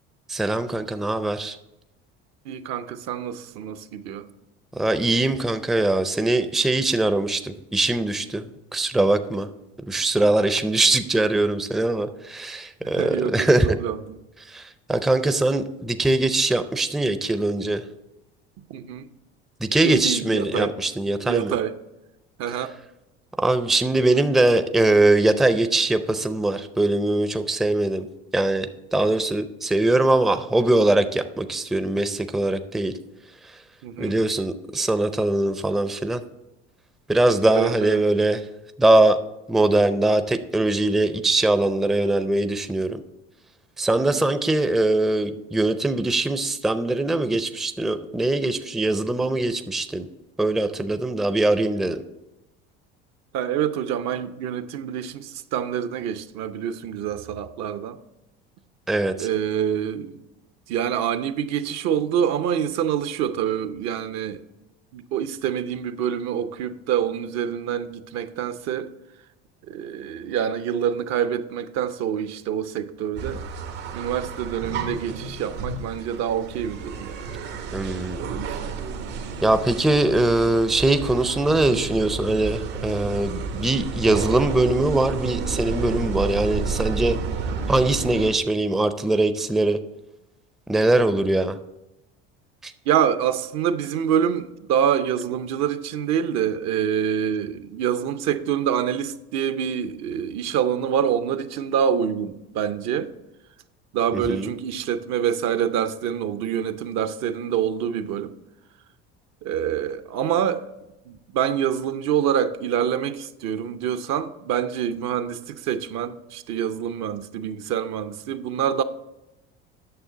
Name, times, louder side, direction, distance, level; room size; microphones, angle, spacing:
voice 1, 0.3-1.6 4.7-8.4 8.7-9.5 9.9-13.8 14.5-17.8 19.6-21.5 23.4-28.1 28.3-32.9 33.4-33.6 34.0-36.2 37.1-38.4 38.8-39.2 39.5-43.0 43.8-50.1 50.4-52.0 58.9-59.3 77.7-78.2 79.4-87.2 87.7-89.8 90.7-91.6 92.6-92.7 104.1-104.5, right 2 dB, ahead, 0.4 m, -22 dB
voice 2, 2.5-4.3 13.0-14.2 18.7-19.1 19.8-20.7 21.3-21.7 22.4-22.7 33.8-34.1 37.5-38.0 44.1-44.2 53.3-58.0 59.2-60.2 60.7-64.4 64.9-68.9 69.7-73.5 73.9-77.3 78.2-78.7 92.9-103.1 103.9-108.3 109.4-110.7 111.1-118.8, right 9 dB, 60° right, 0.6 m, -26 dB
sound 1, 73.1-88.3, right 5 dB, 85° right, 1.3 m, -31 dB
9.0 x 6.5 x 3.9 m
hypercardioid pair, 80°, 30 cm